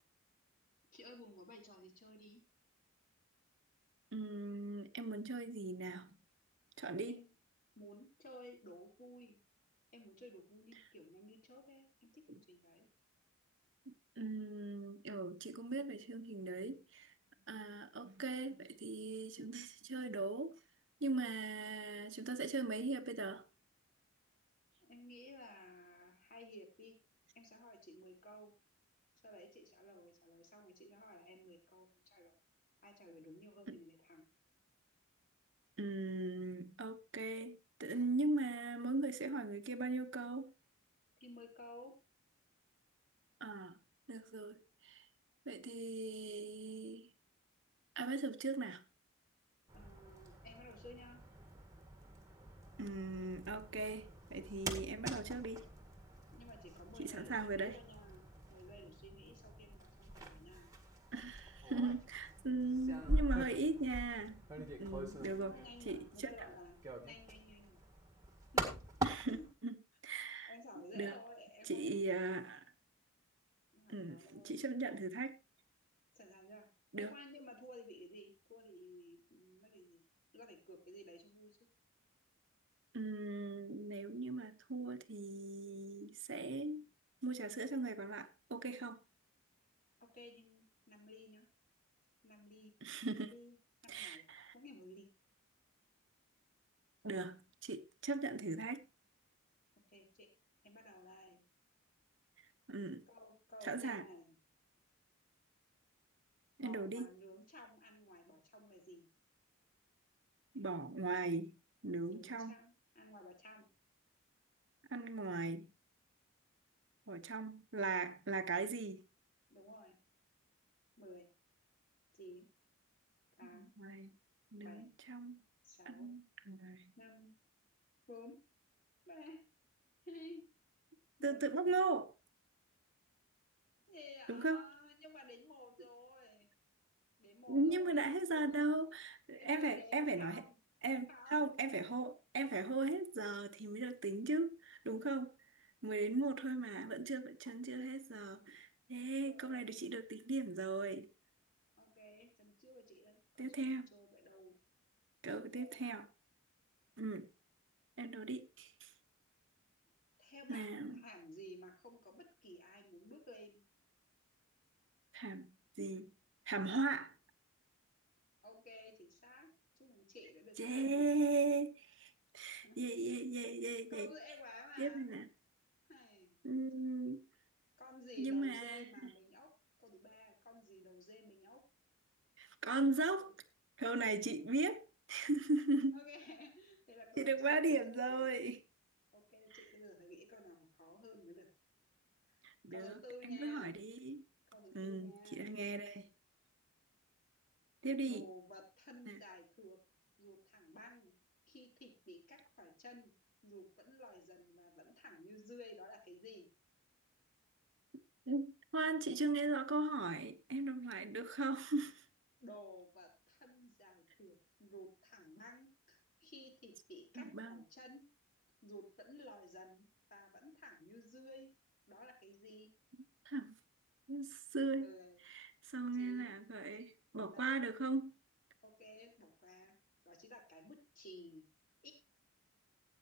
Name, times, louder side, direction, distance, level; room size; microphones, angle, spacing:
voice 1, 0.9-2.4 7.1-7.3 7.8-9.4 9.9-12.9 24.8-27.0 27.3-28.5 29.2-32.4 32.8-34.3 41.2-42.0 49.7-51.2 56.3-60.7 65.2-67.8 68.5-68.8 69.3-69.5 70.5-72.0 73.7-74.6 76.1-76.7 77.0-80.0 80.3-81.6 90.0-91.5 92.2-92.7 93.1-93.6 93.8-94.3 94.5-95.1 99.9-100.3 100.6-101.4 103.1-104.4 106.6-109.1 112.1-113.7 119.5-119.9 121.0-121.3 122.1-122.5 123.4-123.7 124.5-124.9 125.6-126.1 127.0-127.3 128.1-128.4 129.1-129.4 130.1-130.4 131.2-131.4 133.9-136.5 137.2-139.0 139.4-140.6 141.1-141.5 149.2-149.8 151.8-154.6 155.3-156.0 160.2-163.6 168.4-169.5 169.8-171.2 172.5-173.0 173.9-175.0 175.9-176.4 177.8-179.5 179.8-181.6 183.1-183.3 185.9-188.4 189.1-191.5 192.7-193.8 194.5-195.6 198.0-199.8 200.2-201.1 201.5-203.1 203.4-206.5 212.4-218.0 218.6-221.5 221.9-222.7 224.8-225.2 226.0-226.3 227.3-227.7 228.6-229.7 230.1-231.5 231.8-231.9, left 1 dB, 40° left, 4.2 m, -56 dB
voice 2, 4.1-6.1 6.8-7.2 13.9-17.1 17.5-20.5 21.0-23.4 33.7-33.8 35.8-40.5 43.4-43.8 44.1-45.0 45.5-47.1 48.0-48.9 52.8-55.7 57.0-57.8 61.1-65.5 65.9-66.3 69.0-69.8 70.0-70.5 70.9-71.1 71.7-72.6 73.9-75.4 76.9-77.1 82.9-86.8 87.2-89.0 92.8-93.3 93.9-94.5 97.0-98.8 102.7-103.0 103.6-104.0 106.6-107.1 110.5-111.6 111.8-112.5 114.9-115.7 117.1-119.0 123.5-124.1 124.5-125.4 125.9-127.0 131.2-132.1 134.3-134.7 137.5-140.4 140.8-145.3 145.8-151.1 153.4-153.9 155.2-156.1 157.0-157.3 158.0-158.9 160.5-161.0 165.1-166.1 166.5-167.1 170.6-174.1 174.8-175.3 176.4-177.2 178.2-179.1 182.4-183.3 183.8-184.8 185.1-186.0 187.2-188.6 189.5-189.6 192.4-193.0 193.2-194.2 194.7-196.1 197.8-198.2 199.1-199.2 208.3-212.0 217.2-217.6 223.2-223.5 224.1-224.9 225.3-228.1, right 3 dB, 60° right, 1.2 m, -39 dB
sound 1, 49.7-69.5, right 1 dB, 15° right, 2.1 m, -45 dB
18.0 x 9.2 x 3.0 m
head